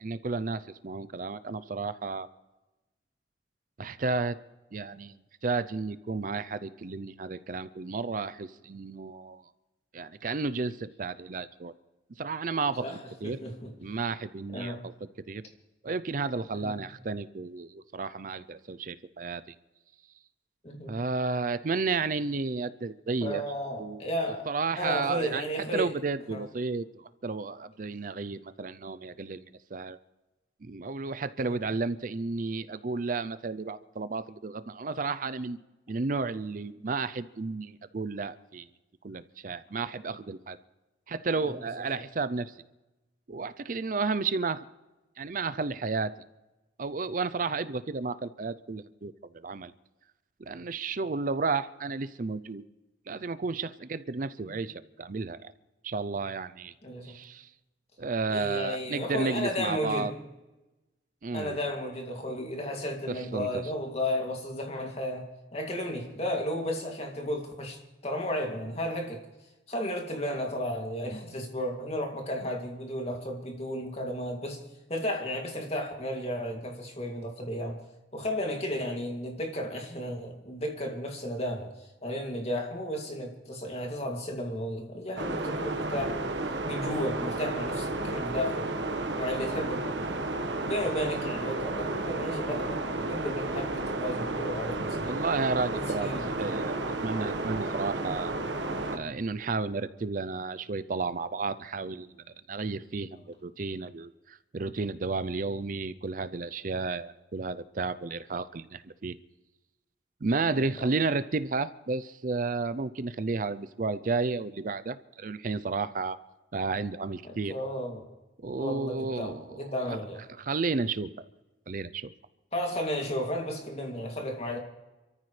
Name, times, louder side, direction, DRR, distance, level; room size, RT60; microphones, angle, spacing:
voice 1, 0.0-2.3 3.8-4.4 4.7-9.4 9.9-11.7 12.2-12.8 13.2-13.4 13.8-14.9 15.3-15.4 15.8-19.4 20.9-23.4 23.8-24.0 24.5-25.5 25.7-29.4 29.7-30.0 30.6-35.6 35.9-38.7 39.0-40.6 41.1-42.5 43.3-44.6 45.2-46.1 46.8-49.1 49.4-49.7 50.5-52.6 53.1-55.5 55.8-56.7 57.0-57.5 58.0-60.1 61.2-61.6 63.3-63.6 94.9-96.8 97.0-98.3 98.9-102.1 102.5-109.2 110.2-116.2 116.5-117.5 118.4-120.0 120.4-121.3 121.7-122.1, right 4 dB, 45° right, 15 dB, 0.5 m, -32 dB
voice 2, 12.8-13.7 14.5-14.8 16.5-16.8 20.6-20.9 23.2-24.5 24.8-25.9 26.3-26.4 31.5-31.6 41.4-41.7 41.9-42.0 54.4-54.6 56.8-57.1 58.3-60.1 61.3-69.3 69.7-74.6 74.9-77.8 78.1-81.7 82.0-86.4 86.7-88.7 89.2-89.9 90.6-95.2 95.7-96.6 110.5-110.9 117.2-118.0 118.6-120.2 122.5-124.6, equal, 35° left, 1 dB, 2.6 m, -33 dB
sound 1, 85.2-99.0, right 2 dB, 75° right, 1.5 m, -32 dB
28.0 x 14.0 x 3.3 m, 1.1 s
head